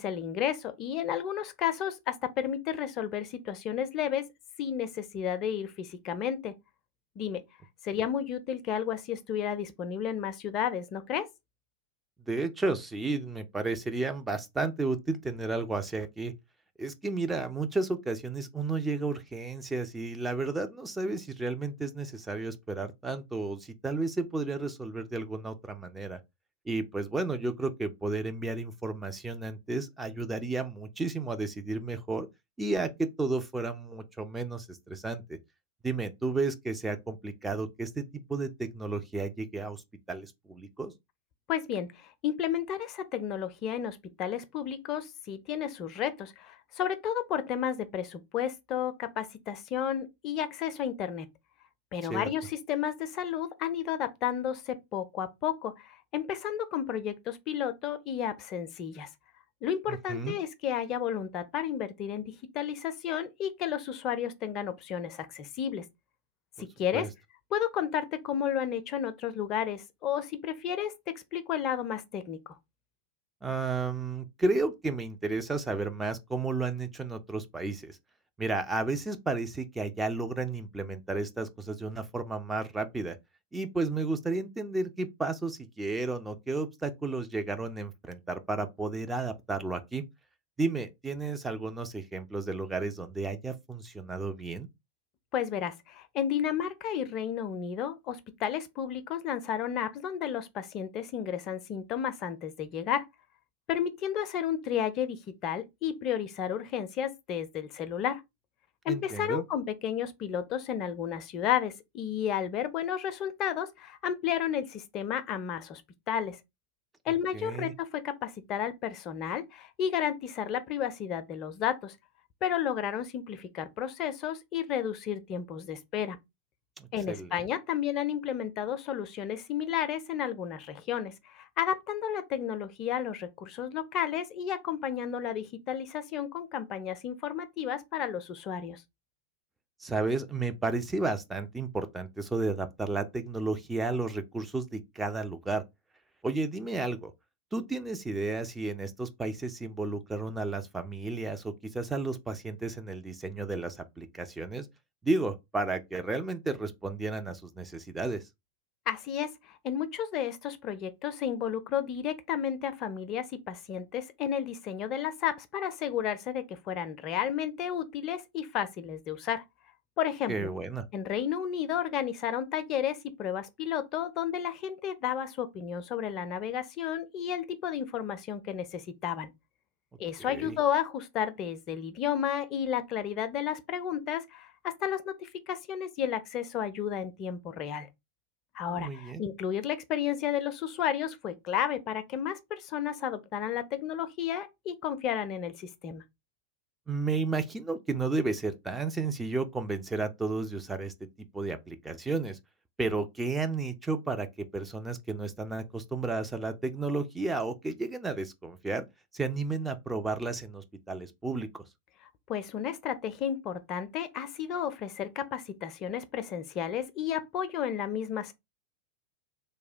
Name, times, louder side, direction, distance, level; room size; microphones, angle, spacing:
voice 1, 0.0-4.3 4.6-6.6 7.2-7.4 7.8-11.3 41.5-51.3 51.9-59.1 59.6-65.8 66.6-67.1 67.5-72.6 95.3-103.1 103.7-108.2 108.8-115.8 116.1-116.4 117.0-122.0 122.4-126.2 126.9-138.8 158.9-169.4 170.0-170.5 170.9-179.3 180.0-187.9 188.5-196.0 212.3-218.3, left 9 dB, 35° left, 0.5 m, -32 dB
voice 2, 12.3-16.3 16.8-26.2 26.7-32.3 32.6-35.2 35.8-39.8 40.1-40.9 52.1-52.3 59.9-60.4 66.9-67.1 73.4-78.0 78.4-83.2 83.5-90.0 90.6-94.7 108.9-109.4 117.1-117.7 126.8-127.4 139.8-145.6 146.2-147.1 147.5-154.7 155.0-158.2 170.3-170.8 180.2-180.6 188.7-189.3 196.9-200.9 201.3-202.4 202.8-204.3 204.5-208.8 209.1-211.5, right 3 dB, 10° right, 0.5 m, -32 dB
3.2 x 2.2 x 4.2 m
figure-of-eight pair, 90°, 0 cm